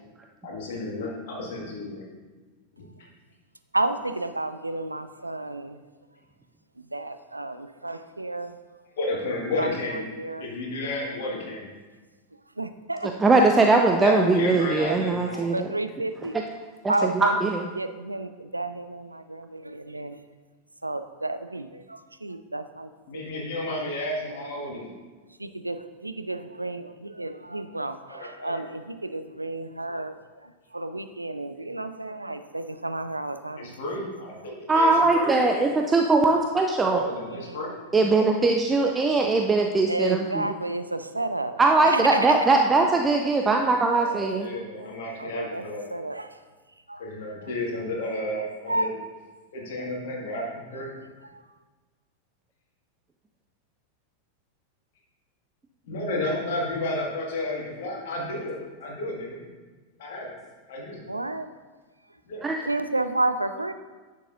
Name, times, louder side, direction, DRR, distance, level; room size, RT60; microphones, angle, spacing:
voice 1, 0.4-2.1 9.0-10.1 10.4-11.7 14.0-15.6 23.1-24.9 28.1-28.6 33.6-35.7 36.9-37.7 40.2-40.4 44.0-44.1 44.4-45.9 47.0-48.9 49.5-50.9 55.9-59.5 60.0-60.3 60.7-61.0 62.3-62.5, left 1 dB, 55° left, -2 dB, 1.9 m, -32 dB
voice 2, 3.7-5.8 6.9-8.6 9.5-10.5 12.6-13.1 15.5-16.4 16.9-17.4 17.7-20.2 20.8-23.9 24.2-24.8 25.4-30.2 30.4-33.7 37.3-37.7 39.9-42.6 43.4-43.6 43.9-44.4 45.2-45.6 45.9-46.4 46.9-47.0 48.7-49.0 49.8-49.9 51.3-51.4 61.1-61.5 62.7-63.7, right 2 dB, 85° right, 10 dB, 0.4 m, -31 dB
voice 3, 13.2-15.7 16.8-17.6 34.7-37.0 37.9-40.4 41.6-44.5 62.4-62.6, right 3 dB, 15° right, 3 dB, 0.4 m, -21 dB
10.0 x 6.6 x 2.6 m, 1.3 s
figure-of-eight pair, 90°, 0 cm